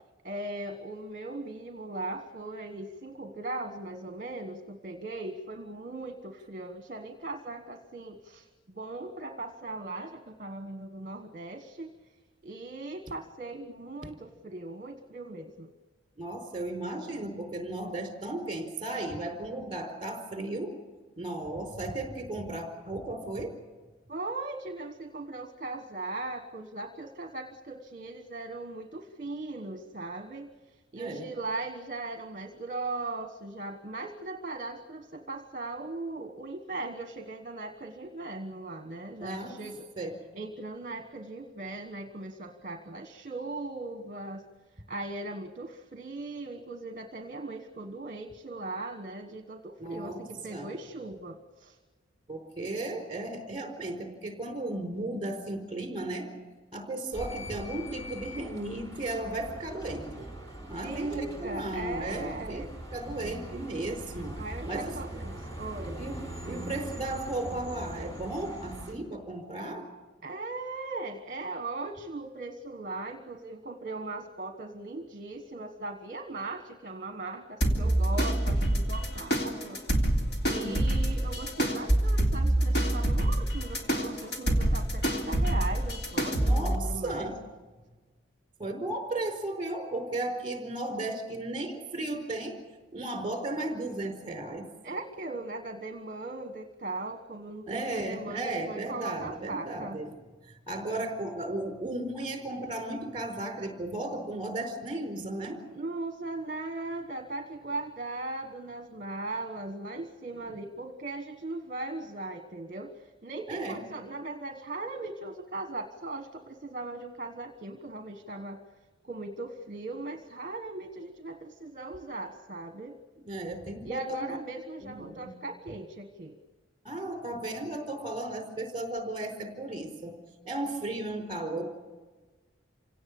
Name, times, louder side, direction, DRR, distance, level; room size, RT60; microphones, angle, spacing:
voice 1, 0.2-8.5 8.7-11.9 12.4-15.7 24.1-30.5 30.9-39.8 40.3-44.4 44.9-51.8 60.8-62.7 64.4-66.0 70.2-79.8 80.4-87.3 94.8-100.0 105.7-118.6 119.0-123.0 123.8-126.4, right 2 dB, 40° right, 6 dB, 1.3 m, -39 dB
voice 2, 16.2-20.8 21.2-23.6 31.0-31.3 39.2-39.6 40.0-40.1 49.8-50.2 50.5-50.7 52.3-56.3 56.7-60.3 60.7-64.4 64.6-64.9 66.0-66.2 66.5-69.9 80.5-80.8 86.4-87.4 88.6-92.6 92.9-94.7 97.7-100.1 100.5-105.6 110.4-110.5 113.5-113.8 123.2-124.3 124.8-125.3 126.8-130.2 130.4-131.6, right 2 dB, 25° right, 5 dB, 4.4 m, -35 dB
sound 1, 57.1-68.9, right 1 dB, 15° left, 4.3 m, -41 dB
sound 2, 77.6-86.8, right 1 dB, 55° left, 3.5 m, -26 dB
27.5 x 17.5 x 8.6 m, 1.3 s
head